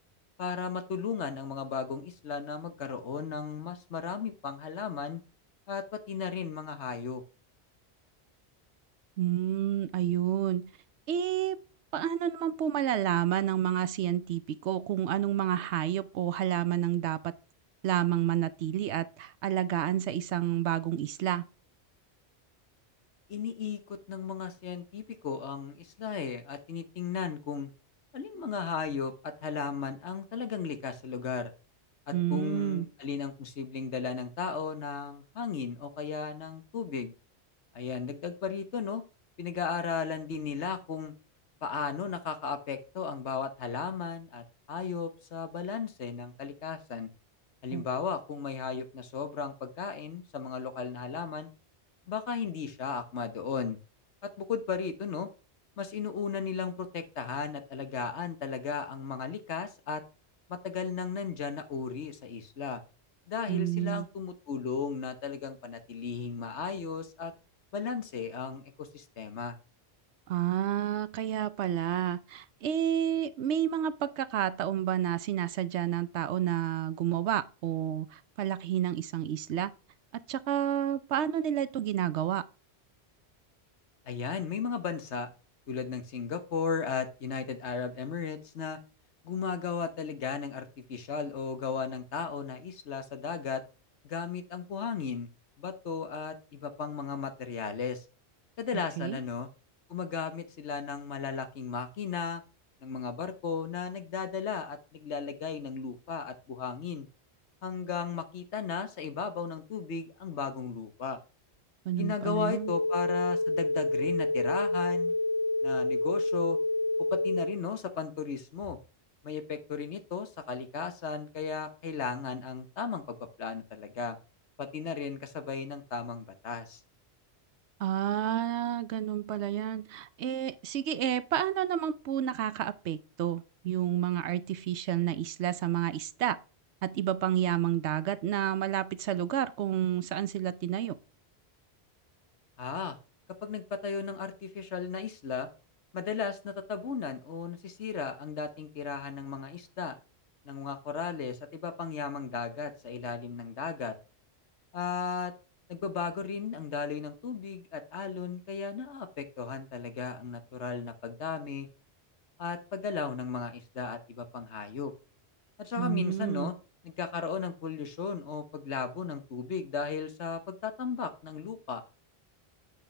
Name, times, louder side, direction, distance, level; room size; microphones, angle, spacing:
voice 1, 0.4-5.2 5.7-7.2 23.3-27.7 28.1-31.5 32.1-37.1 37.7-39.0 39.4-41.1 41.6-47.1 47.6-51.5 52.1-53.8 54.2-55.3 55.8-60.0 60.5-62.8 63.3-67.3 67.7-69.6 84.1-85.3 85.7-88.8 89.2-93.6 94.0-95.3 95.6-98.0 98.6-99.5 99.9-102.4 102.8-107.1 107.6-111.2 112.0-115.1 115.6-116.6 117.1-118.8 119.2-124.2 124.6-126.8 142.6-143.0 143.4-145.5 145.9-150.0 150.4-153.9 154.7-155.3 155.7-161.7 162.4-164.9 165.6-166.5 166.8-171.9, left 6 dB, 90° left, 1.4 m, -35 dB
voice 2, 9.2-10.6 11.1-11.6 11.9-17.4 17.8-21.4 32.1-32.9 47.7-47.9 63.5-64.1 70.3-79.7 80.3-82.4 99.0-99.2 111.9-112.7 127.8-136.4 136.8-141.0 165.8-166.5, right 11 dB, 85° right, 1.0 m, -30 dB
sound 1, 112.6-117.6, left 2 dB, 25° left, 0.7 m, -28 dB
8.3 x 5.3 x 3.2 m
omnidirectional pair, 1.1 m